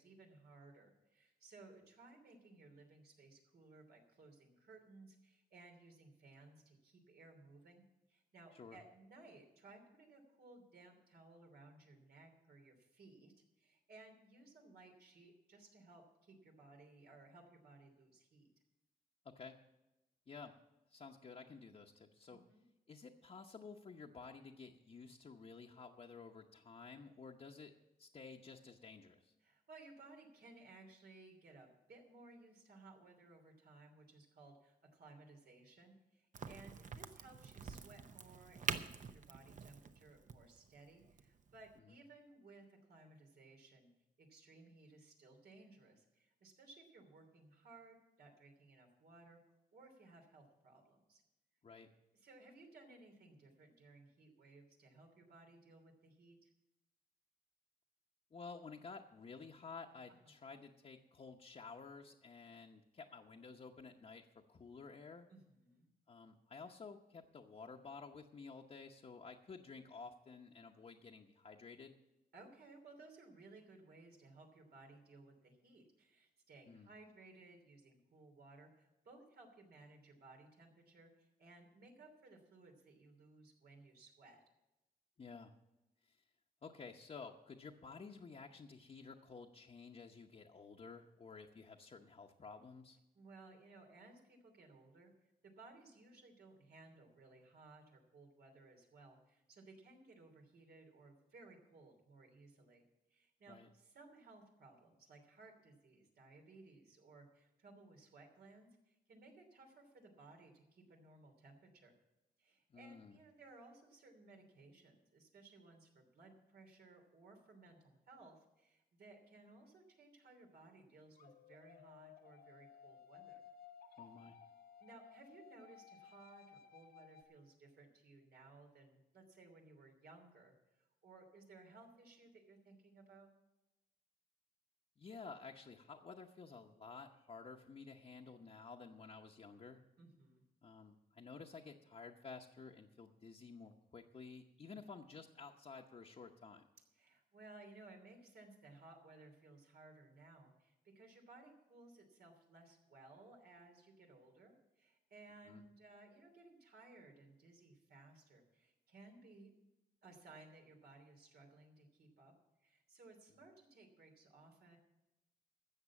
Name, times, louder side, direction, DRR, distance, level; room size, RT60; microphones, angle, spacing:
voice 1, 0.0-18.5 22.3-22.6 29.4-43.9 44.2-51.2 52.1-56.5 60.1-60.3 65.3-65.9 72.3-84.4 93.1-95.1 95.4-102.8 103.1-111.9 112.4-123.4 124.0-124.1 124.8-133.3 140.0-140.4 144.7-144.8 146.9-159.5 160.0-162.3 162.6-164.8, right 3 dB, 80° right, 3 dB, 3.0 m, -61 dB
voice 2, 19.2-19.6 20.3-20.5 20.9-22.4 22.9-27.7 28.0-29.3 51.6-51.9 58.3-65.3 66.1-72.0 76.7-76.9 85.2-85.5 86.1-86.2 86.6-93.0 103.5-103.7 112.7-113.2 124.0-124.4 135.0-139.8 140.6-146.7 155.5-155.6, left 4 dB, 40° left, 1 dB, 0.9 m, -53 dB
Crack, 36.3-41.8, right 5 dB, 55° right, 0.8 m, -46 dB
sound 1, 121.2-127.2, left 8 dB, 75° left, 1.0 m, -59 dB
13.5 x 8.0 x 7.2 m, 0.97 s
wide cardioid pair, 120°, 16 cm